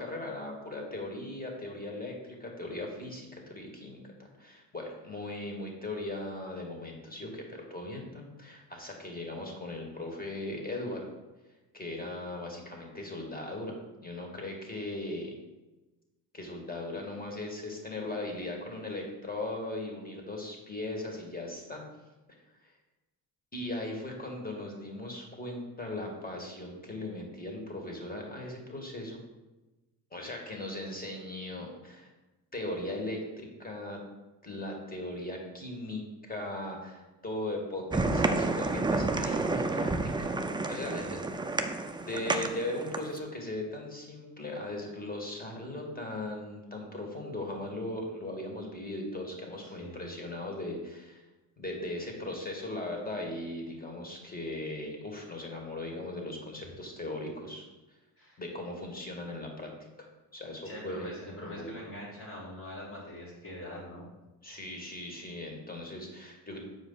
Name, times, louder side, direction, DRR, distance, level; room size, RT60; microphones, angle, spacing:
voice 1, 0.0-11.1 11.7-15.3 16.3-21.8 22.6-22.7 23.5-29.2 30.1-32.1 32.5-34.0 34.4-40.4 40.7-41.2 41.7-51.2 51.6-57.6 58.4-59.7 60.0-60.1 60.3-61.1 61.4-61.7 64.4-66.6, left 1 dB, 20° left, 1 dB, 2.1 m, -38 dB
sound 1, 37.9-43.2, right 3 dB, 10° right, 0.5 m, -30 dB
voice 2, 49.6-50.1 58.2-58.4 60.6-64.1, left 1 dB, 45° left, -8 dB, 2.3 m, -43 dB
7.1 x 4.7 x 4.0 m, 1.1 s
hypercardioid pair, 65°, 48 cm